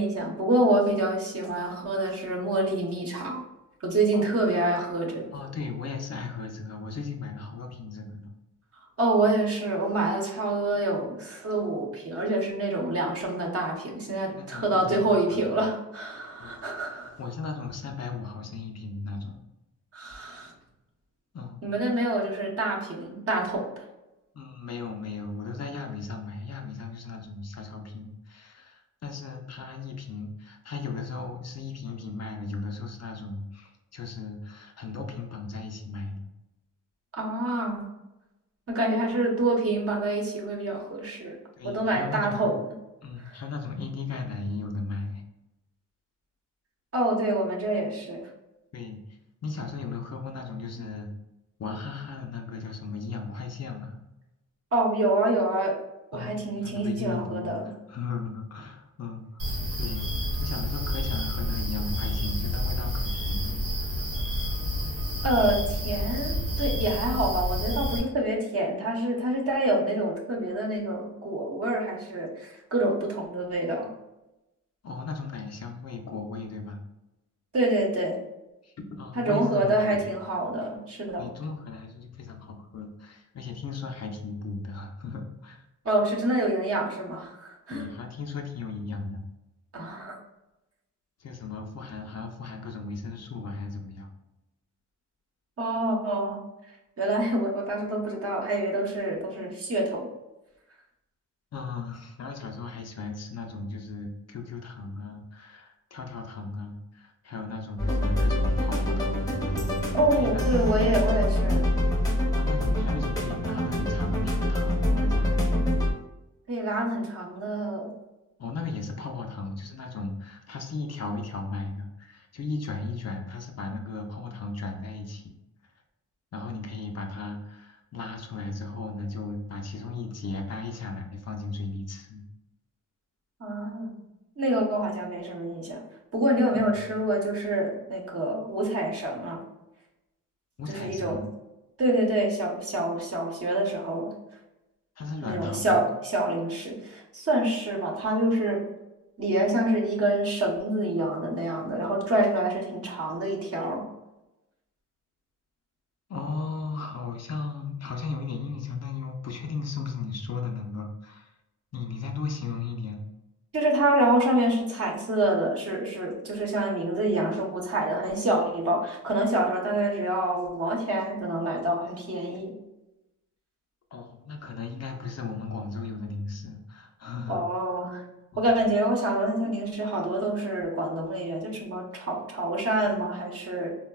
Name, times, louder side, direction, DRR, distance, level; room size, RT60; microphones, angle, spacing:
voice 1, 0.0-3.4 3.8-5.3 9.0-17.2 19.9-20.5 21.6-23.6 37.1-37.9 38.7-41.4 41.6-42.6 46.9-48.2 54.7-55.8 56.1-57.7 65.2-73.9 77.5-78.2 79.2-81.3 85.8-87.9 89.7-90.2 95.6-96.4 97.0-100.1 109.9-111.7 116.5-117.9 133.4-133.9 134.4-135.8 136.1-139.4 140.7-141.3 141.8-144.1 145.2-148.7 149.2-153.8 163.5-172.5 177.3-178.0 178.4-183.8, right 1 dB, 45° right, -1 dB, 0.8 m, -27 dB
voice 2, 5.3-8.3 14.2-15.6 16.4-16.6 17.2-19.4 21.3-21.6 24.3-36.3 41.6-42.5 43.0-45.2 48.7-49.0 49.4-51.1 51.6-54.0 56.1-59.4 59.8-60.1 60.4-63.6 74.8-76.8 78.6-80.0 81.2-85.7 87.7-89.3 91.2-94.1 101.5-109.5 110.2-110.9 112.3-115.5 118.4-125.4 126.3-132.2 136.5-136.8 140.6-141.2 145.0-145.8 156.1-161.3 161.7-163.0 173.9-177.4 178.3-178.5, left 4 dB, 55° left, 3 dB, 0.5 m, -36 dB
sound 1, 59.4-68.0, left 1 dB, 90° right, 0.9 m, -29 dB
Mysterious Things (Indefinite table remix), 107.8-115.9, left 1 dB, 10° left, 0.7 m, -25 dB
3.7 x 2.0 x 2.2 m, 0.95 s
cardioid pair, 75°, 32 cm